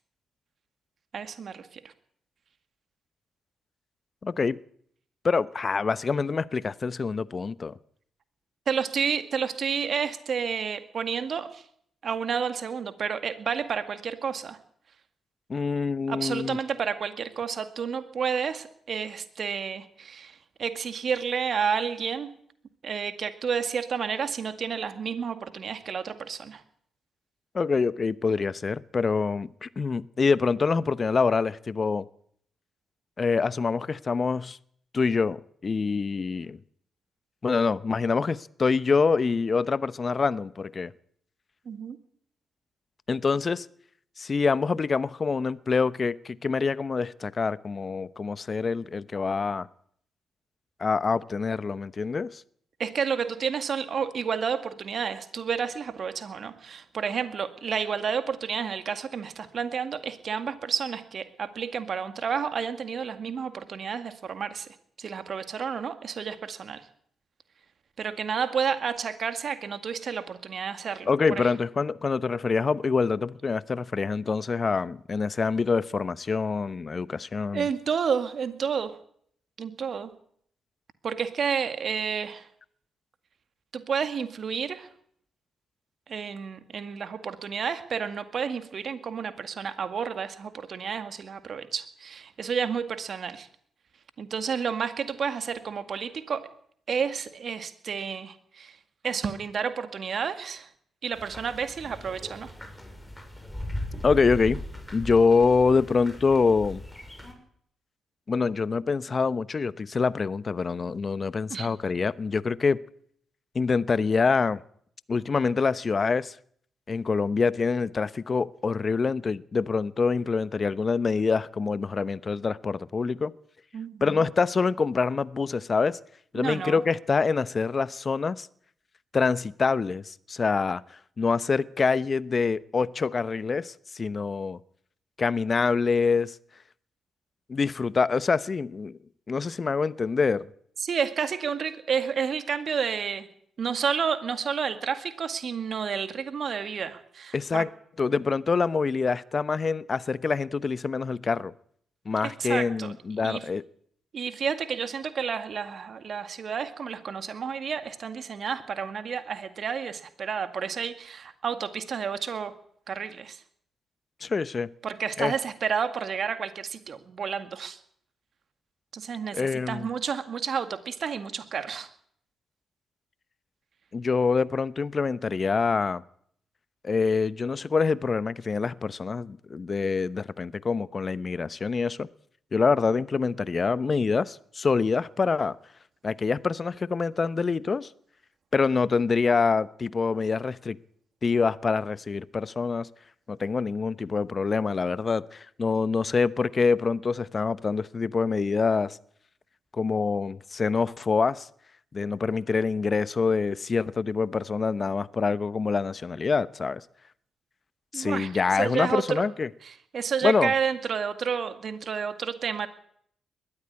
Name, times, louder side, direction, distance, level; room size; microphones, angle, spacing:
voice 1, 1.1-1.8 8.7-11.6 12.0-14.6 16.1-22.3 22.8-26.6 41.7-42.0 52.8-64.7 65.0-66.9 68.0-71.5 77.5-79.0 79.6-80.1 81.0-82.5 83.7-84.9 86.1-93.5 94.2-96.5 96.9-98.8 99.0-100.7 101.0-102.5 111.5-111.7 123.7-124.3 126.3-126.8 140.8-143.3 143.6-147.7 152.2-152.9 153.2-153.4 154.1-162.5 162.9-163.4 164.8-167.8 168.9-171.9 207.9-209.3 209.6-212.7, right 6 dB, 60° right, 2.1 m, -30 dB
voice 2, 4.2-4.6 5.2-7.7 15.5-16.6 27.5-32.1 33.2-34.6 34.9-36.6 37.4-40.9 43.1-43.7 44.2-49.7 50.8-52.4 71.0-77.7 104.0-104.6 104.9-106.8 108.3-112.8 113.5-114.6 115.1-116.4 116.9-123.3 124.0-126.0 126.3-128.5 129.1-130.8 131.2-134.6 135.2-136.4 137.5-139.0 139.3-140.5 147.3-147.7 148.0-151.5 152.0-153.6 164.2-164.7 165.2-165.3 169.3-169.9 173.9-176.0 176.8-182.1 182.5-185.6 186.0-187.9 188.5-190.8 191.2-192.9 193.3-199.0 199.8-201.5 201.9-206.8 207.9-209.5 210.2-210.5, left 4 dB, 45° left, 0.9 m, -25 dB
sound 1, 101.1-107.3, left 1 dB, 15° left, 6.8 m, -38 dB
21.0 x 13.5 x 9.8 m
hypercardioid pair, 40°, 0 cm